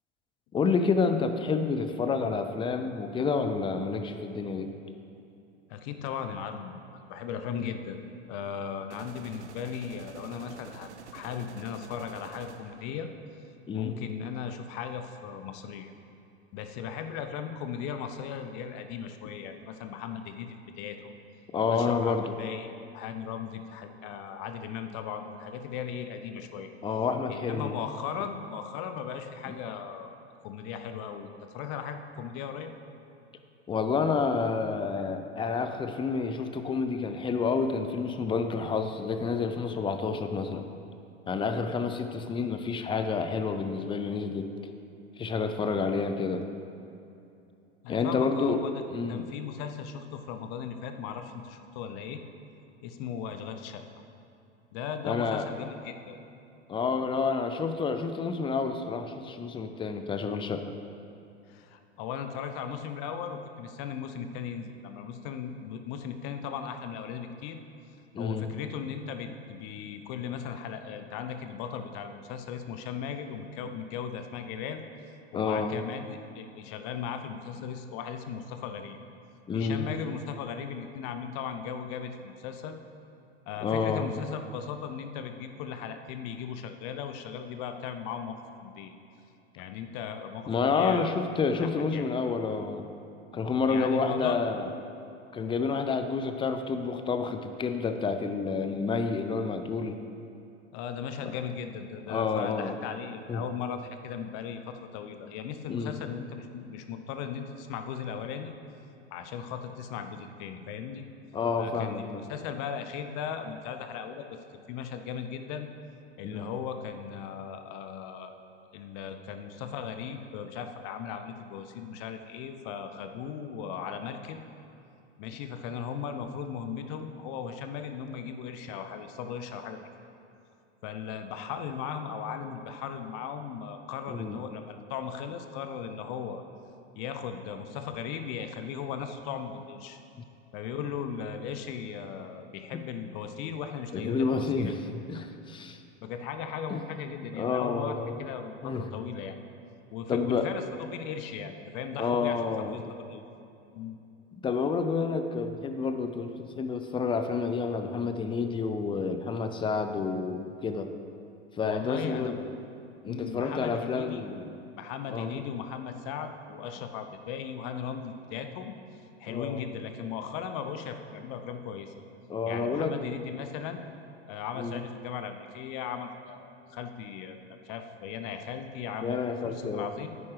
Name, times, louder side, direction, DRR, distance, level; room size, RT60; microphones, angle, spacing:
voice 1, 0.5-4.7 7.5-7.7 13.7-14.0 21.5-22.3 26.8-27.7 29.5-29.6 33.7-40.7 41.3-44.5 45.2-46.4 47.9-48.6 48.9-49.2 55.0-55.4 56.7-60.7 68.1-68.5 75.3-75.8 79.5-79.9 83.6-84.1 90.5-92.8 93.3-94.7 95.3-100.0 101.2-101.3 102.1-102.8 103.3-103.4 105.7-106.0 111.3-112.3 116.2-116.5 134.1-134.4 143.9-145.8 146.7-146.8 147.3-148.3 148.6-148.8 150.1-150.5 152.0-152.8 154.4-160.9 161.6-162.4 163.0-164.7 165.1-165.3 169.3-169.6 172.3-173.0 174.6-174.8 179.0-179.9, left 5 dB, 15° left, 8 dB, 0.5 m, -29 dB
voice 2, 5.7-8.0 8.3-13.1 13.7-15.9 16.5-21.1 21.7-26.7 27.3-30.1 30.4-31.3 31.5-32.7 47.8-48.7 49.1-52.2 52.8-53.8 54.7-56.2 61.5-67.6 68.2-74.8 75.3-79.0 79.5-82.8 83.5-88.9 89.6-91.1 91.6-92.1 93.7-94.4 95.4-95.5 100.7-108.5 109.1-111.0 111.6-114.4 114.7-115.7 116.2-118.3 118.7-124.4 125.2-129.8 130.8-136.4 136.9-140.0 140.5-144.7 146.0-149.4 149.9-152.8 153.1-153.2 153.8-154.0 161.6-162.4 163.1-164.2 164.8-168.7 169.2-171.9 172.4-173.9 174.3-177.4 177.7-180.1, left 7 dB, 45° left, 7 dB, 0.7 m, -37 dB
sound 1, 8.9-12.9, right 6 dB, 90° right, 0.5 m, -48 dB
9.8 x 9.5 x 3.3 m, 2.7 s
figure-of-eight pair, 80°, 34 cm